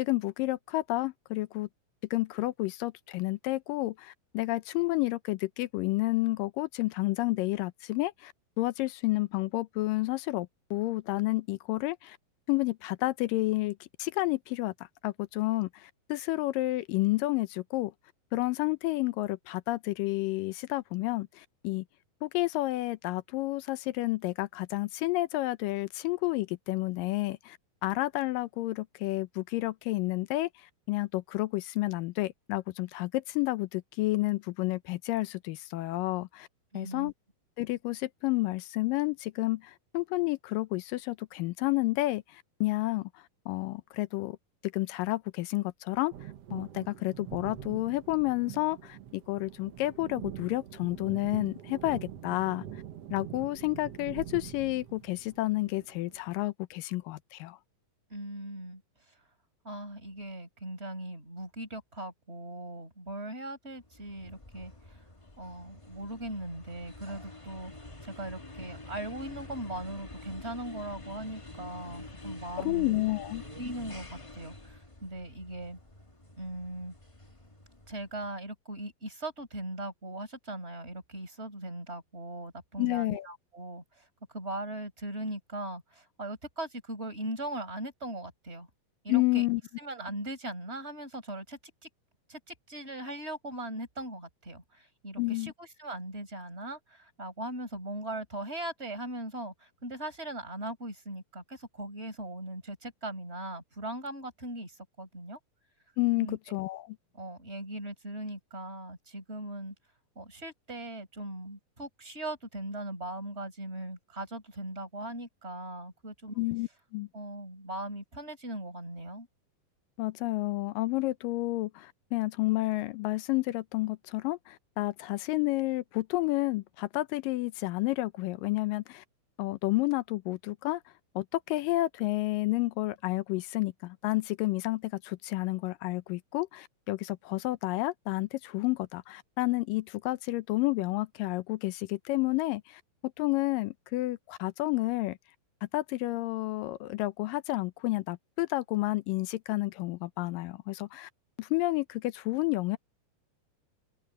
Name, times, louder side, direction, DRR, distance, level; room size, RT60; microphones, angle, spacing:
voice 1, 0.0-1.7 2.1-12.2 12.5-14.7 15.0-17.9 18.3-21.8 22.2-30.5 30.9-36.5 36.7-37.1 37.6-43.1 43.5-44.4 44.7-46.1 46.5-52.6 53.1-57.6 72.6-73.4 82.8-83.3 89.1-89.6 95.2-95.5 106.0-107.0 116.4-117.1 120.0-129.0 129.4-130.8 131.2-142.8 143.2-145.2 145.7-151.1 151.4-152.8, left 19 dB, 80° left, 2.3 m, -30 dB
voice 2, 36.7-37.1 58.1-58.8 59.6-65.0 65.4-67.7 68.0-73.0 73.4-75.8 76.4-76.9 77.9-88.7 89.0-89.5 89.8-91.6 92.3-105.4 106.2-106.4 107.1-109.7 110.2-116.4 117.1-119.3, right 1 dB, 15° right, 5.5 m, -39 dB
sound 1, 46.1-56.5, right 11 dB, 60° right, 1.8 m, -44 dB
sound 2, 63.8-78.3, left 2 dB, 20° left, 0.8 m, -47 dB
open air
omnidirectional pair, 4.0 m